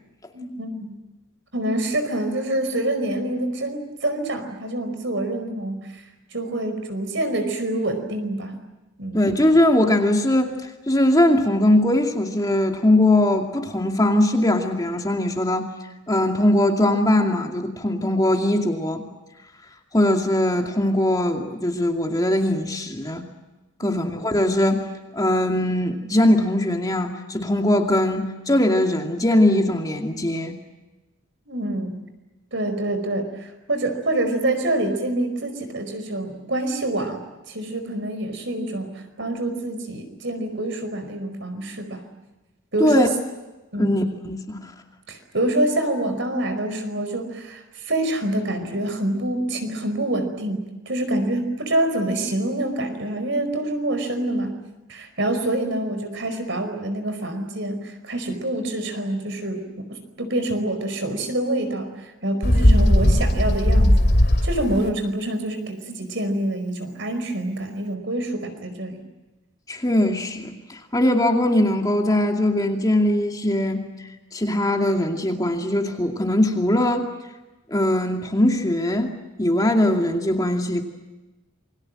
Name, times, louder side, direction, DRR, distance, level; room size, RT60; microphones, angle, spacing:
voice 1, 0.3-1.0 1.5-6.0 6.3-8.5 9.0-9.2 23.8-24.0 31.5-32.0 32.5-42.0 42.7-43.2 43.7-44.0 45.1-54.6 54.9-64.1 64.4-69.0, right 1 dB, 55° right, 8 dB, 5.0 m, -26 dB
voice 2, 9.1-10.6 10.9-15.7 16.1-19.0 19.9-23.2 23.8-24.8 25.1-30.5 42.8-43.1 43.8-44.7 69.7-73.8 74.3-77.1 77.7-79.1 79.4-80.8, left 1 dB, 15° left, 3 dB, 2.4 m, -20 dB
Bird, 62.4-64.9, left 1 dB, 50° left, 2.6 m, -17 dB
28.5 x 23.0 x 7.8 m, 1.1 s
head